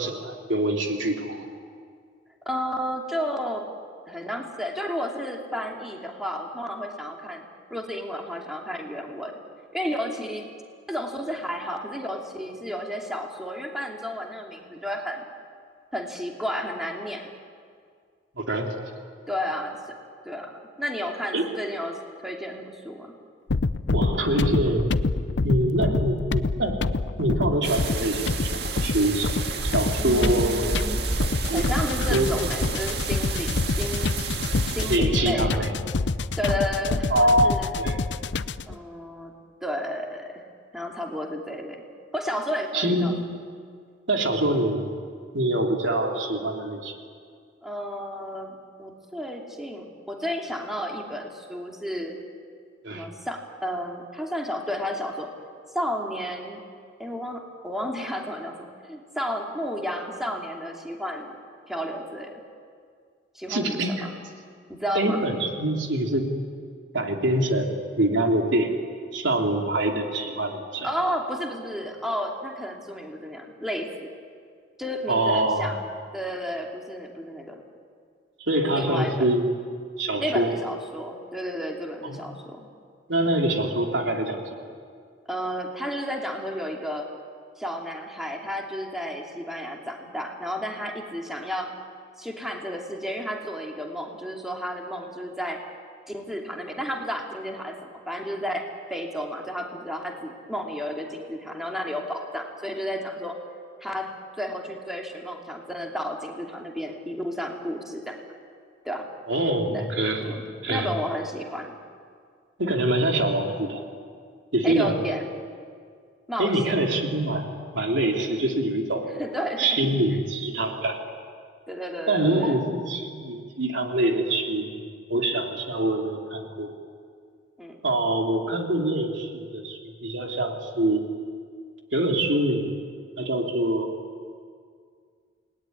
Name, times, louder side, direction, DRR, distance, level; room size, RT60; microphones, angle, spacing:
voice 1, 0.0-1.4 18.4-18.7 21.3-21.5 23.9-24.9 25.4-26.8 27.2-28.5 28.8-29.3 29.7-30.7 31.5-31.7 32.1-32.5 34.8-35.7 37.1-38.0 42.7-43.1 44.1-45.0 45.3-47.0 52.8-53.1 63.5-64.1 65.0-66.2 66.9-68.7 69.1-70.9 75.1-75.7 78.4-79.5 80.0-80.5 82.0-82.2 83.1-84.6 109.3-110.2 110.6-110.9 112.6-113.8 114.5-115.0 116.4-117.5 117.7-119.1 119.6-121.0 122.1-124.8 125.1-126.7 127.8-131.1 131.9-132.7 133.2-133.9, right 1 dB, 80° right, 2 dB, 3.4 m, -24 dB
voice 2, 2.5-3.7 4.1-9.3 9.7-10.5 10.9-15.2 15.9-17.2 19.3-20.0 20.2-23.1 30.0-31.0 31.5-34.2 34.7-35.6 36.4-37.7 38.7-39.3 39.6-40.4 40.7-41.8 42.1-43.1 47.6-52.2 52.9-55.3 55.7-56.6 57.0-61.3 61.7-62.3 63.3-64.1 64.7-65.2 70.8-74.1 74.8-75.8 76.1-77.6 78.6-79.3 80.2-82.7 85.3-87.1 87.6-91.7 92.2-95.6 96.1-103.3 103.8-104.1 104.4-108.1 108.8-109.0 109.7-109.8 110.2-111.7 114.6-115.2 116.3-116.8 119.2-119.8 121.7-122.6 127.6-127.8, equal, ahead, 0 dB, 2.8 m, -32 dB
sound 1, 23.5-38.7, left 3 dB, 70° left, 0.6 m, -27 dB
sound 2, 27.6-35.0, right 3 dB, 60° right, 2.1 m, -30 dB
29.5 x 20.0 x 9.8 m, 2.1 s
head